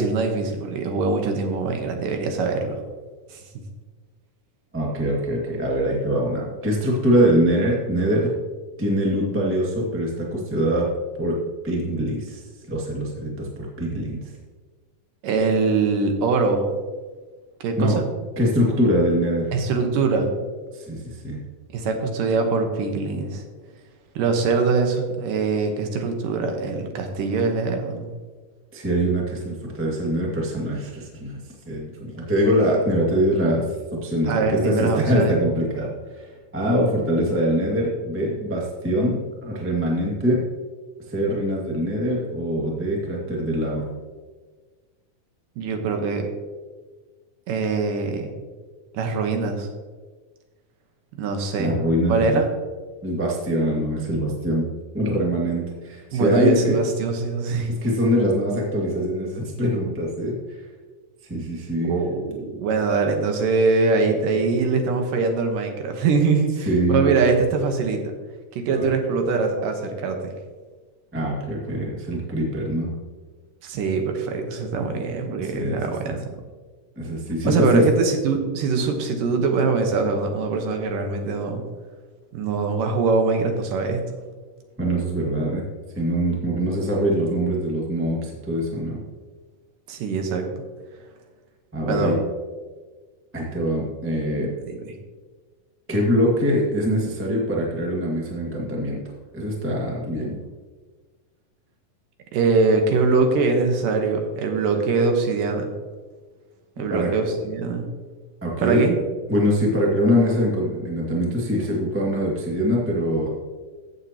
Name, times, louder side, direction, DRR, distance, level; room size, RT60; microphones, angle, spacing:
voice 1, 0.0-2.8 3.3-3.4 15.2-16.6 17.6-18.0 19.5-20.3 21.7-23.4 24.2-28.1 34.3-35.4 45.6-46.3 47.5-48.3 48.9-49.7 51.1-51.7 52.1-52.5 56.1-57.7 61.8-68.0 68.6-70.3 73.6-76.2 77.4-81.6 82.3-84.0 89.9-90.5 91.9-92.1 94.6-94.9 102.3-105.7 106.8-107.9 108.6-109.0, right 4 dB, 80° right, 4 dB, 2.7 m, -23 dB
voice 2, 4.7-8.3 8.8-10.9 11.2-11.4 11.6-14.3 17.8-18.0 18.4-19.6 20.7-21.4 28.7-31.4 31.6-33.6 33.9-40.4 41.1-43.8 51.6-52.4 53.0-54.7 54.9-56.8 57.7-60.6 61.3-62.0 66.6-67.2 68.7-68.9 71.1-72.9 75.4-76.2 76.9-77.9 84.8-85.6 85.9-89.0 91.7-92.2 93.3-94.5 95.9-99.0 99.3-100.4 106.9-107.1 108.4-108.9 109.3-113.3, equal, 15° right, -3 dB, 0.5 m, -23 dB
15.0 x 7.4 x 2.9 m, 1.4 s
omnidirectional pair, 3.9 m